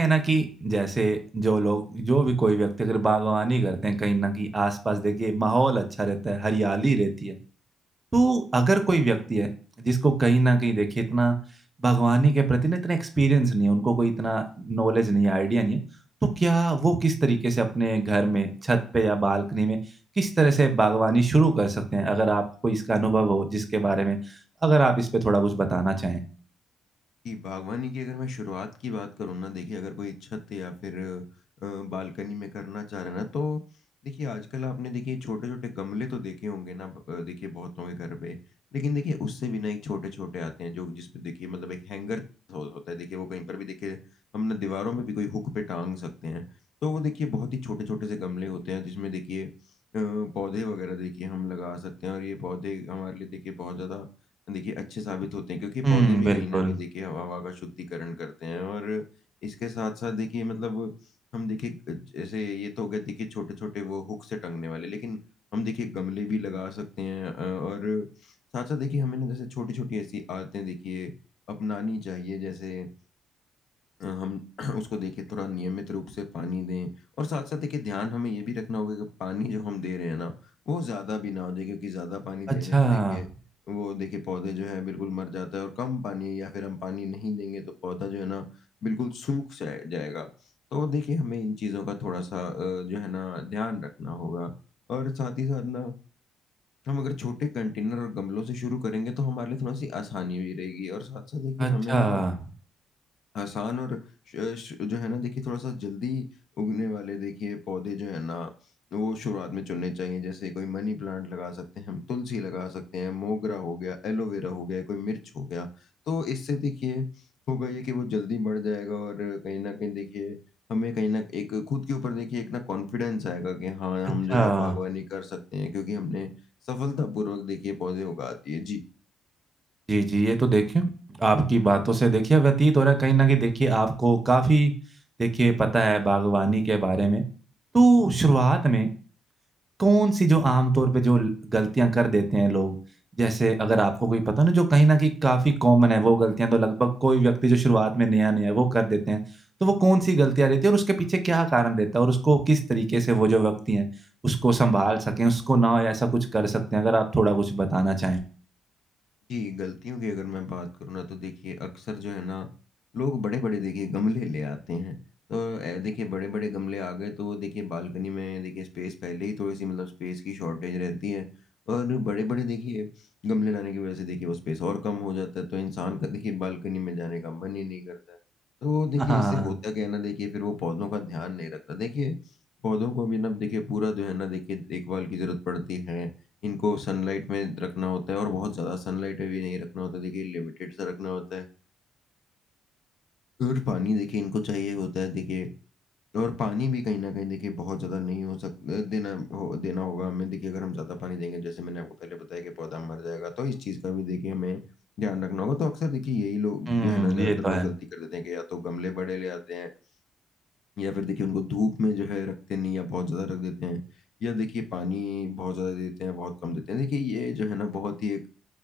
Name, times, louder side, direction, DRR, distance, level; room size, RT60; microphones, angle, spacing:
voice 1, 0.0-7.4 8.1-9.5 9.8-11.4 11.8-15.8 16.2-19.8 20.2-24.2 24.6-26.2 55.8-56.7 82.5-83.2 101.6-102.4 124.3-124.7 129.9-130.9 131.2-134.7 135.2-137.2 137.7-138.9 139.8-142.8 143.2-149.2 149.6-153.9 154.2-158.2 179.0-179.5 206.7-207.7, right 3 dB, 25° right, 6 dB, 0.6 m, -22 dB
voice 2, 27.2-31.3 31.6-33.6 34.0-38.4 38.7-44.0 44.3-46.4 46.8-49.5 49.9-54.1 54.5-59.0 59.4-60.9 61.3-65.2 65.5-68.1 68.5-71.1 71.5-72.9 74.0-76.9 77.2-80.3 80.7-83.3 83.7-88.5 88.8-90.3 90.7-94.5 94.9-96.0 96.9-102.3 103.3-104.0 104.3-106.3 106.6-108.5 108.9-115.7 116.1-117.1 117.5-120.4 120.7-126.3 126.7-128.8 159.3-162.5 162.9-165.0 165.3-171.3 171.7-172.9 173.2-178.2 178.6-182.2 182.6-186.1 186.4-191.5 193.4-195.5 196.1-204.6 205.0-209.7 210.8-213.8 214.2-218.3, left 5 dB, 70° left, 7 dB, 0.4 m, -31 dB
4.6 x 2.2 x 2.2 m, 0.39 s
cardioid pair, 90°, 0 cm